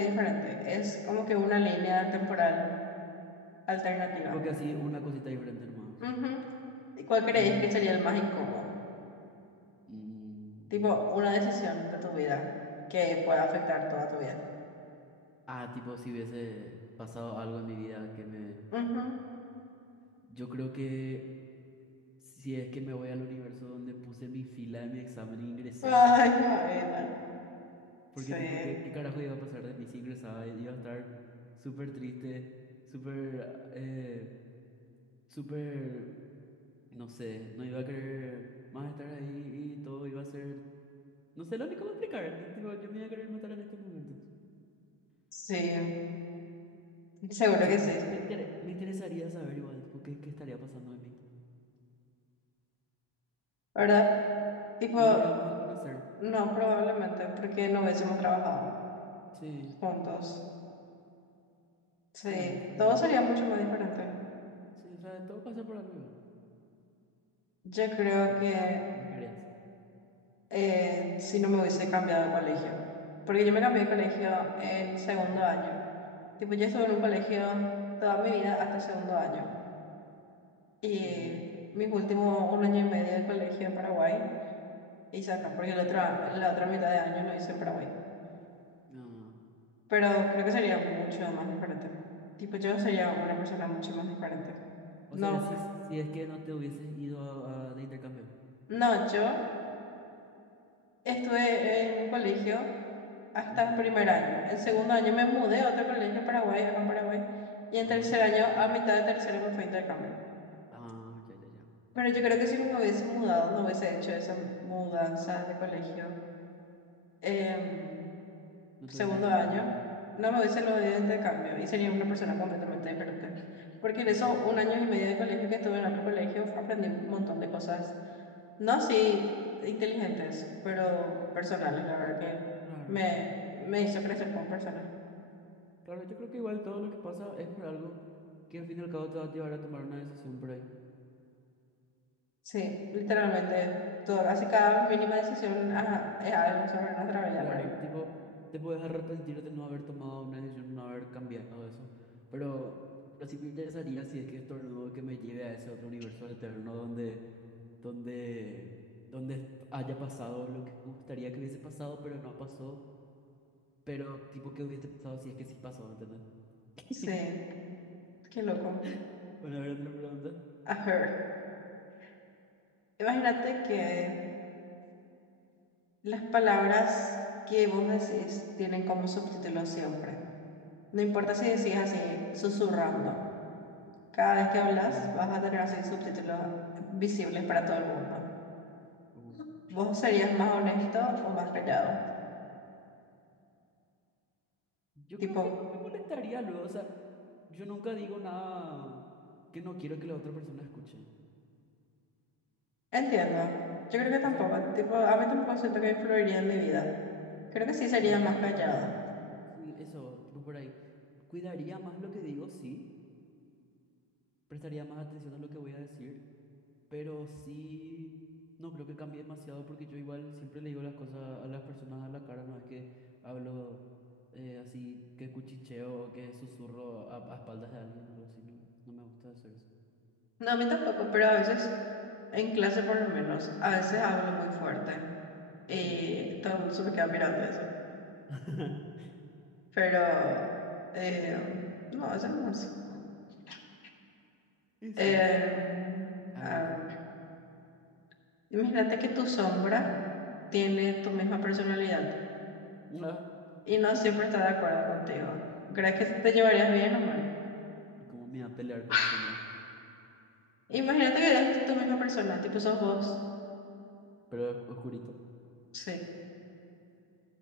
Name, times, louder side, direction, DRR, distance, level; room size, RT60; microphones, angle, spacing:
voice 1, 0.0-2.7 3.7-4.3 6.0-6.4 7.0-8.7 10.7-12.5 12.9-14.4 18.7-19.2 25.8-27.1 28.3-28.7 45.3-45.9 47.2-48.0 53.7-54.2 54.8-55.3 56.2-58.7 59.8-60.4 62.1-64.1 67.6-68.8 70.5-72.8 73.3-75.8 76.4-77.6 78.0-79.5 80.8-84.2 85.1-87.9 89.9-91.9 92.4-94.6 95.1-95.4 98.7-99.4 101.0-102.7 103.3-107.2 107.7-110.1 111.9-116.1 117.2-118.1 118.9-119.7 120.2-123.3 123.8-127.9 128.6-129.3 129.6-132.5 132.9-134.9 142.5-143.8 144.1-147.7 167.1-167.3 168.3-168.9 170.7-171.2 173.0-174.2 176.0-177.1 177.5-180.2 180.9-183.2 184.2-186.5 186.8-188.3 189.3-192.0 195.3-195.5 202.9-203.5 203.9-206.9 207.5-208.9 230.4-231.7 232.3-235.0 235.7-237.7 239.8-240.5 240.9-241.6 241.9-243.0 243.5-243.6 245.0-246.1 246.4-246.8 248.5-250.0 250.5-252.1 253.7-255.4 255.7-257.3 258.9-259.3 260.7-263.2 265.7-266.0, left 3 dB, 55° left, 1 dB, 1.4 m, -29 dB
voice 2, 4.3-6.0 7.3-7.9 9.9-10.8 15.5-16.7 17.0-18.6 20.3-21.2 22.3-25.9 28.1-31.0 31.6-32.4 32.9-34.3 35.3-36.1 36.9-38.4 38.7-40.6 41.4-44.2 47.6-51.1 55.0-56.0 59.3-59.7 62.3-63.0 64.8-66.1 68.3-68.4 68.9-69.3 75.3-75.4 81.0-81.4 88.9-89.3 95.1-95.6 95.9-98.3 103.5-103.8 107.8-108.2 110.7-111.7 118.8-119.7 124.1-124.3 132.6-133.3 135.9-137.9 138.5-140.7 147.4-148.1 148.5-151.9 152.3-152.7 153.2-157.2 157.8-158.7 159.1-159.4 159.7-162.8 163.9-166.2 166.9-167.1 168.8-169.0 169.4-170.4 184.9-185.2 189.1-189.4 195.0-196.9 197.5-199.0 199.5-201.1 204.3-204.7 208.0-208.7 209.6-210.7 211.3-212.8 214.5-216.2 216.9-218.1 218.6-222.8 223.2-223.8 224.3-229.6 235.8-236.1 238.3-239.1 244.8-245.2 246.3-246.8 252.9-253.2 253.9-254.1 258.1-259.4 264.3-265.1, equal, ahead, 1 dB, 0.5 m, -41 dB
13.5 x 5.0 x 9.1 m, 2.7 s
cardioid pair, 145°, 48 cm